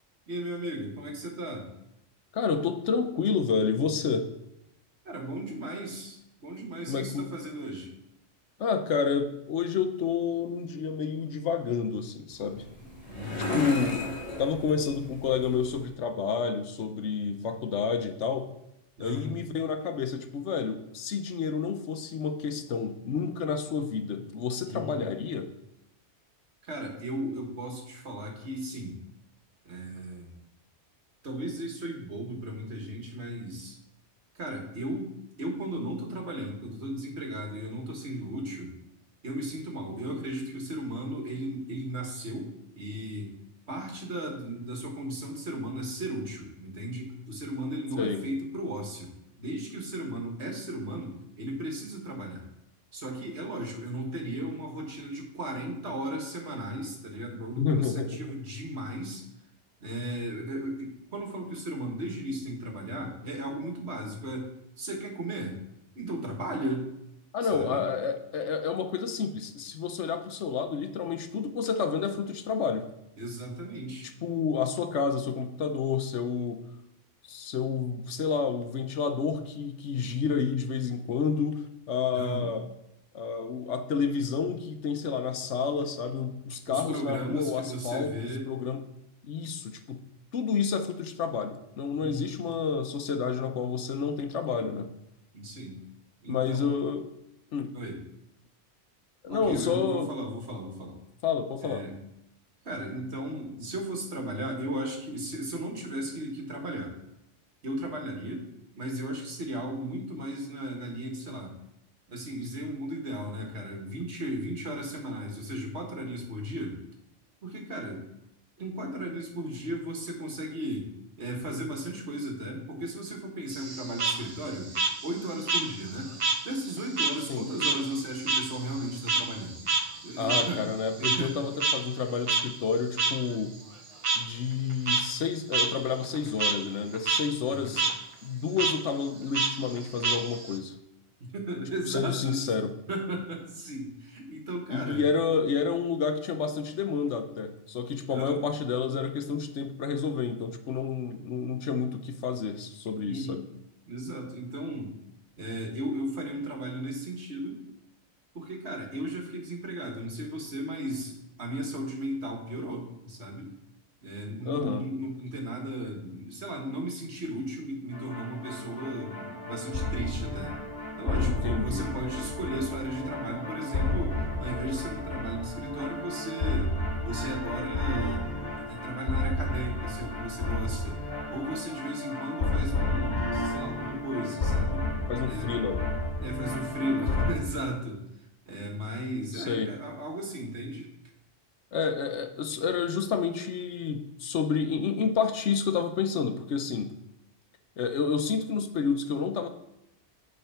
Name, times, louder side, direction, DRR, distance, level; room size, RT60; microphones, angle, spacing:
voice 1, 0.3-1.7 5.1-7.9 13.1-13.6 19.0-19.4 24.7-25.0 26.6-29.0 29.7-30.3 31.2-33.8 34.4-35.1 35.4-38.7 39.2-43.3 43.7-49.1 49.4-52.4 52.9-59.2 59.8-64.5 64.8-65.6 66.0-66.9 67.4-67.8 73.2-74.1 82.1-82.5 86.7-88.5 92.0-92.3 95.3-95.8 96.2-96.9 97.7-98.0 99.3-101.0 101.6-102.0 102.6-106.9 107.6-108.5 108.8-111.5 112.1-116.8 117.4-118.0 118.6-120.9 121.2-124.7 125.0-129.7 130.0-130.6 131.0-131.4 137.4-137.8 141.2-142.5 142.9-145.0 148.1-148.4 153.0-153.4 153.9-154.9 155.4-157.6 158.4-163.5 164.0-170.5 171.0-176.8 177.0-181.0 181.3-184.9 185.2-185.6 186.2-188.0 188.5-190.9, right 1 dB, 65° right, 2 dB, 1.8 m, -35 dB
voice 2, 2.3-4.3 6.9-7.2 8.6-12.7 13.5-14.1 14.4-18.5 19.0-25.5 48.0-48.2 57.6-58.2 67.3-72.9 74.2-76.6 77.3-82.7 83.1-88.8 89.2-90.0 90.3-94.9 96.3-97.1 97.5-97.7 99.2-100.1 101.2-101.8 127.3-127.5 130.2-133.5 134.1-137.8 138.2-140.8 141.9-142.7 144.7-153.5 164.4-164.9 171.2-171.9 185.1-185.8 189.3-189.7 191.7-197.0 197.8-199.5, left 6 dB, 75° left, 7 dB, 1.0 m, -29 dB
sound 1, 12.3-15.9, left 1 dB, 30° left, 2.0 m, -36 dB
Frog, 123.5-126.4 126.7-131.4 131.6-131.7 132.3-132.4 133.0-133.1 134.0-134.2 134.7-135.0 135.5-135.7 136.0-136.5 136.9-137.2 137.5-137.9 138.6-138.7 139.3-140.6, right 3 dB, 35° right, 0.6 m, -27 dB
sound 2, 167.9-187.3, left 2 dB, 55° left, 1.8 m, -31 dB
9.0 x 3.9 x 5.5 m, 0.85 s
omnidirectional pair, 1.2 m